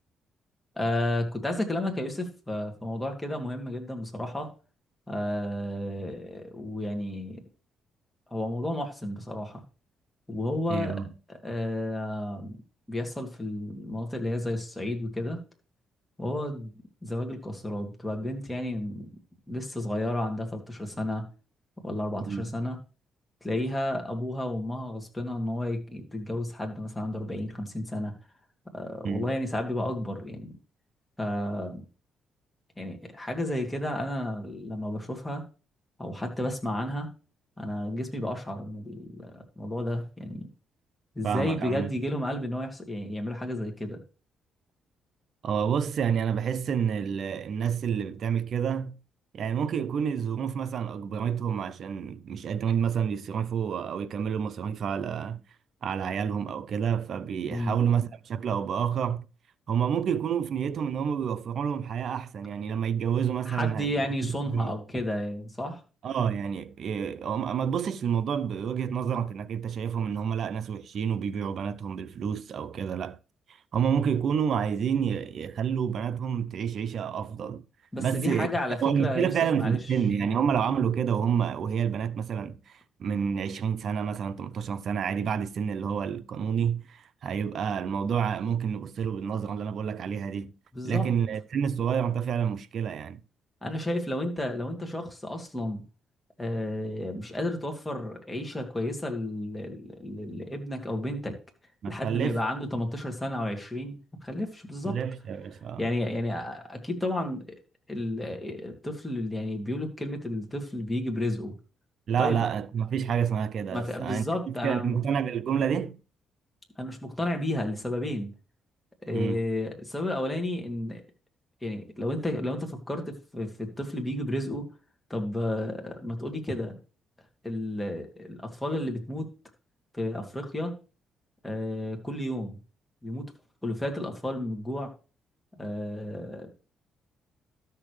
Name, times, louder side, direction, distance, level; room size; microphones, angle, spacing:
voice 1, 0.8-4.5 5.1-7.4 8.3-9.6 10.3-11.0 11.4-12.6 12.9-15.4 16.2-16.7 17.0-19.1 19.5-21.2 21.8-22.8 23.4-28.1 28.7-30.5 31.2-31.8 32.8-35.4 36.0-37.1 37.6-40.5 41.1-44.0 57.5-57.8 63.5-65.8 77.9-79.8 90.7-91.1 93.6-95.8 96.4-101.4 101.9-105.0 105.8-107.4 107.9-111.5 112.2-112.4 113.7-114.9 116.8-118.3 119.0-121.0 121.6-124.7 125.1-126.8 127.4-129.3 129.9-130.7 131.4-132.6 133.0-133.2 133.6-134.9 135.5-136.5, left 1 dB, 10° left, 2.5 m, -32 dB
voice 2, 10.7-11.1 22.2-22.5 29.0-29.3 41.2-41.9 45.4-49.0 49.3-55.4 55.8-59.2 59.7-64.0 64.5-64.7 66.0-73.2 73.7-77.6 78.0-78.5 78.8-90.5 90.8-93.2 101.8-102.4 104.9-105.8 112.1-116.0 119.1-119.4, right 7 dB, 60° right, 0.6 m, -29 dB
13.0 x 6.8 x 3.2 m
cardioid pair, 90°, 0 cm